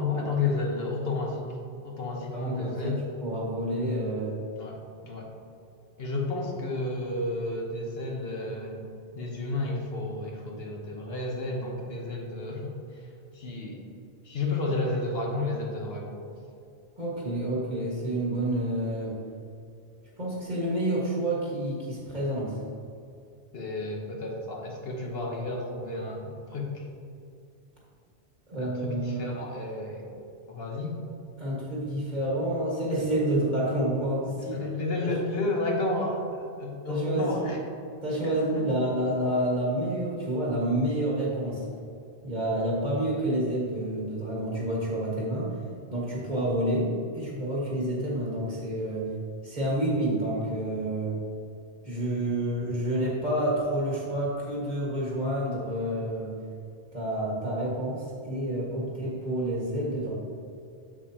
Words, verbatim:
Attendez, les aides automatiques, automatiquement Comme des ça, ailes. tu pourras voler. euh, Ouais, ouais. Et je pense que des ailes, euh, des humains, il faut, il faut des, des vraies ailes, donc des ailes de. Si, si je peux choisir les ailes de dragon, les ailes de dragon. Ok, ok, c'est une bonne. euh, Je pense que c'est le meilleur choix qui, qui se présente. C'est peut-être ça. Est-ce que tu vas arriver à trouver un truc, un truc Euh, différent? Et... Vas-y. un truc différent, c'est les ailes de dragon, moi aussi. Les ailes T'as de, les ailes de dragon, t'as euh, non. choisi, t'as choisi la, la, la, la meilleure, tu vois, la meilleure réponse. Il n'y a, il y a pas mieux que les ailes de, de dragon. Tu vois, tu auras tes mains, donc tu pourras voler et tu pourras utiliser tes mains. Donc c'est euh, c'est un win-win. Donc euh, je, je n'ai pas trop le choix que de rejoindre euh, ta, ta réponse et euh, opter pour les ailes de dragon.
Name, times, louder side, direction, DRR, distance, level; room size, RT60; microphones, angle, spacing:
voice 1, 0.0-1.5 1.8-3.0 4.5-5.3 6.0-12.7 13.3-13.8 14.2-16.2 23.5-26.8 28.5-30.0 30.5-30.9 34.5-37.6 38.2-38.7, left 2 dB, 70° left, 0 dB, 1.3 m, -31 dB
voice 2, 2.3-2.9 3.2-4.4 17.0-19.2 20.2-22.6 28.5-29.4 31.4-34.6 35.0-35.2 36.9-37.5 38.0-41.7 42.2-45.5 45.9-49.1 49.4-51.2 51.8-56.3 56.9-60.1, right 1 dB, 45° right, -6 dB, 1.9 m, -29 dB
7.5 x 7.2 x 2.8 m, 2.4 s
omnidirectional pair, 1.1 m